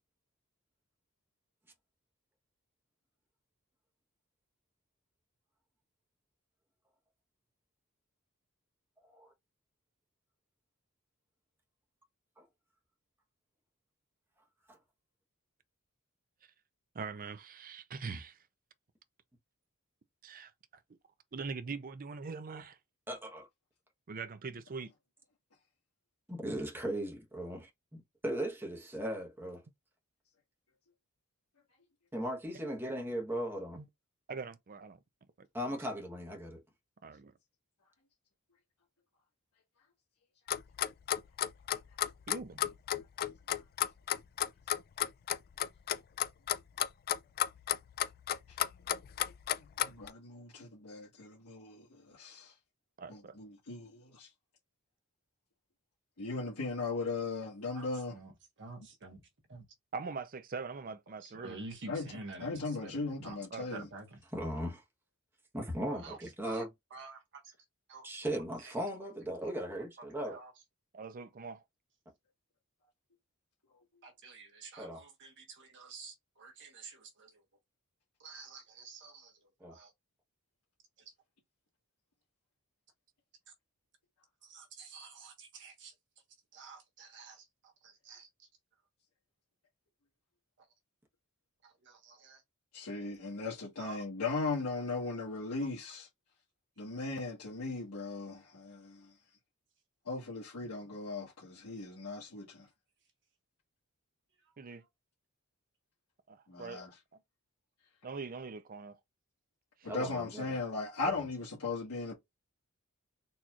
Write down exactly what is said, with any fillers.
All right, man. What that nigga D-Boy doing in here, man? Uh-uh. We gotta complete this tweet. This is crazy, bro. That shit is sad, bro. Hey, Marquise even get in here, bro. Hold on. I got him. Well, I don't. I'm gonna copy the link. I got it. All right, bro. Right, move to the back of the bus. All right, you in the P N R with uh Dum Dum? I'm on my six seven. I'm on my my three. You keep saying that. I ain't talking about you. I'm talking about Taylor. Hold on. My phone about to die. Shit, my phone about to die. We gotta hurry shit up. Oh, let's hoop. Come on. I tell you, the shot moved in between us working. That shit was miserable. Like it's so miserable. Yeah. See, and that's the thing. Dom don't know when to release the man to me, bro. Uh, hopefully, Free don't go off because he is not switching. Really? Uh, right. Don't leave, don't leave the corner. But that's what I'm saying. Like, I don't even supposed to be in the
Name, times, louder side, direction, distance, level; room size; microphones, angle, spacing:
voice 1, 16.9-18.4 20.2-20.5 21.3-22.8 24.1-24.9 33.8-33.9 34.3-35.0 35.4-35.8 37.0-37.3 42.3-42.6 53.0-53.4 59.9-61.6 63.5-63.7 70.9-71.6 104.6-104.8 106.3-106.8 108.0-109.0 109.8-109.9, right 4 dB, 40° right, 0.5 m, -42 dB
voice 2, 23.1-23.5 26.3-29.6 32.1-33.8 35.5-36.6 64.3-64.8 65.5-66.7 68.0-70.4 74.8-75.0 79.6-79.8 109.9-110.6 111.1-111.2, right 1 dB, 10° right, 1.0 m, -38 dB
Clock, 40.5-50.1, left 11 dB, 45° left, 0.3 m, -32 dB
voice 3, 49.6-52.5 53.1-54.3 56.2-58.2 61.9-62.1 62.4-63.9 92.7-96.1 96.8-99.1 100.0-102.7 106.5-106.9 109.8-112.1, left 3 dB, 85° left, 1.4 m, -38 dB
voice 4, 57.7-59.2 59.5-59.6 61.2-63.4 63.7-64.2 65.9-66.7 66.9-67.6 67.9-68.7 70.0-70.5 74.0-77.4 78.2-79.9 81.0-81.1 84.4-85.9 86.5-88.5 90.6-90.7 91.6-92.4 93.8-94.0 95.6-95.7 104.5-104.6, right 3 dB, 55° right, 1.2 m, -50 dB
4.1 x 3.0 x 2.4 m
head